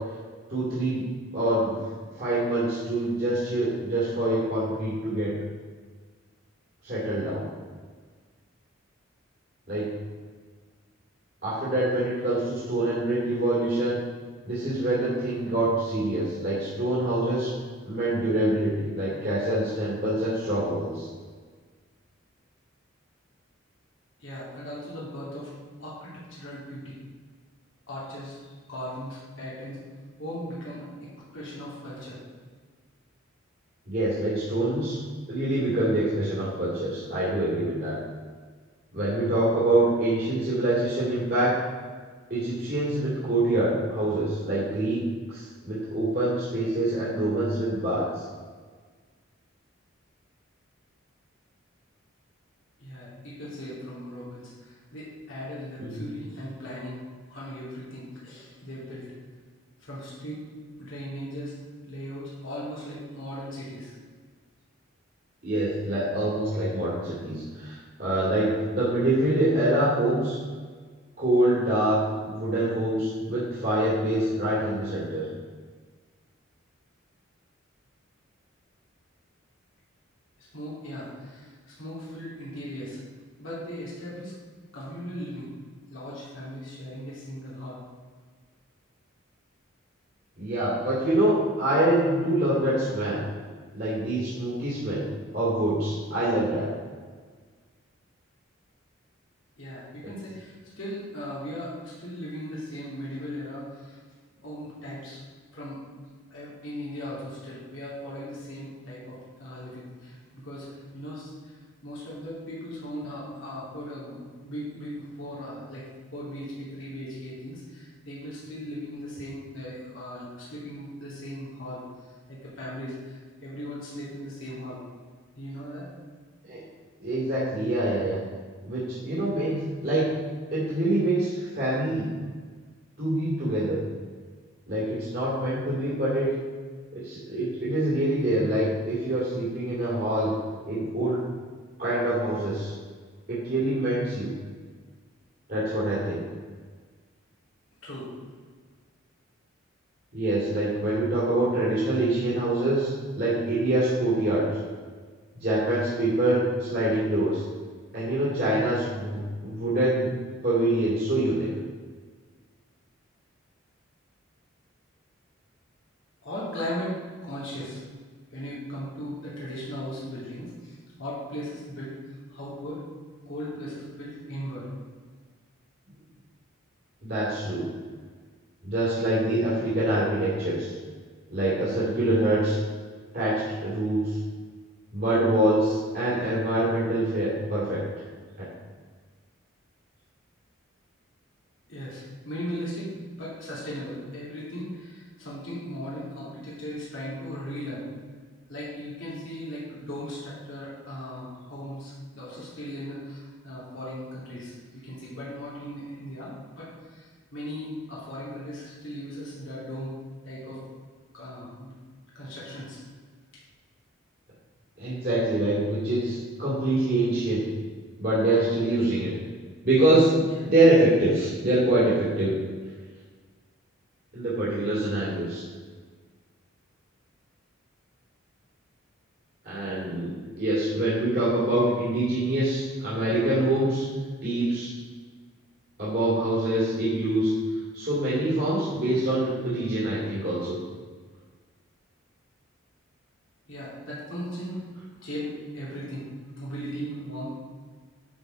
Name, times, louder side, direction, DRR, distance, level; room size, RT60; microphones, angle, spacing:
voice 1, 0.5-1.1 1.3-1.8 2.2-5.3 6.8-7.4 9.7-9.9 11.4-14.0 14.5-17.5 17.8-21.1 33.9-35.0 35.3-38.0 38.9-41.6 42.3-45.0 45.3-48.0 55.8-56.0 65.4-70.4 71.2-72.0 72.2-75.3 90.4-93.3 93.7-96.7 126.4-126.6 127.0-128.2 128.6-130.1 130.5-132.1 133.0-133.8 134.7-136.3 136.9-140.3 140.7-141.2 141.8-142.7 143.3-144.3 145.5-146.2 150.1-152.9 153.2-154.4 155.3-157.4 157.9-160.1 160.4-161.5 177.0-177.7 178.6-180.7 181.3-182.6 183.1-184.2 184.9-187.8 188.4-188.5 214.8-217.4 218.0-219.1 219.6-222.4 224.1-225.4 229.4-233.8 234.2-234.7 235.8-237.3 237.7-240.6, right 1 dB, 50° right, -9 dB, 2.6 m, -25 dB
voice 2, 24.2-25.5 25.8-26.9 27.9-29.8 30.2-32.2 52.8-57.0 57.3-59.1 59.8-60.5 60.8-61.5 61.8-63.9 80.4-83.0 83.4-84.3 84.7-85.5 85.9-87.8 99.6-104.0 104.4-105.2 105.5-105.8 106.3-110.7 110.9-121.8 122.3-124.8 125.3-125.9 147.8-148.1 166.2-167.0 167.2-167.8 168.3-172.8 173.3-174.7 191.7-192.9 193.2-197.8 198.5-209.9 210.2-210.6 211.1-211.7 212.1-212.8 220.3-220.4 243.5-244.6 245.0-246.1 246.4-247.3, equal, 75° left, -7 dB, 2.6 m, -38 dB
10.5 x 4.4 x 4.6 m, 1.5 s
head